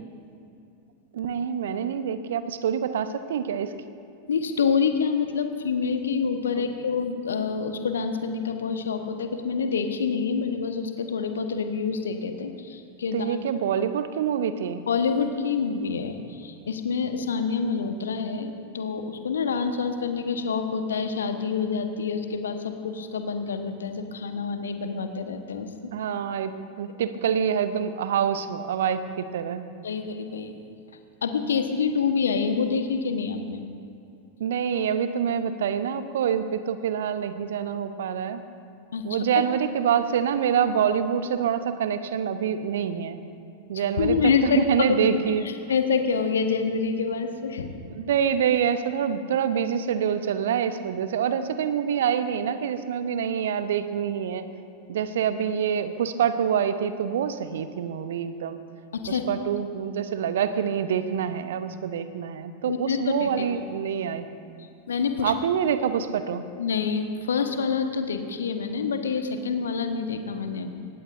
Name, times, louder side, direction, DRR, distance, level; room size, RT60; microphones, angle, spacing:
voice 1, 1.1-3.7 6.5-6.7 13.1-14.8 25.9-29.7 34.4-38.4 39.0-43.2 43.7-45.5 47.9-54.5 54.9-58.6 59.1-64.3 65.2-66.5, right 8 dB, 60° right, 11 dB, 0.9 m, -26 dB
voice 2, 4.3-13.4 14.9-25.9 29.8-30.5 31.2-33.6 38.9-39.2 44.0-44.6 45.7-47.7 58.9-59.2 62.7-63.5 64.9-65.3 66.6-70.7, left 5 dB, 65° left, 7 dB, 1.3 m, -27 dB
24.5 x 19.5 x 2.7 m, 2.6 s
figure-of-eight pair, 90°, 0 cm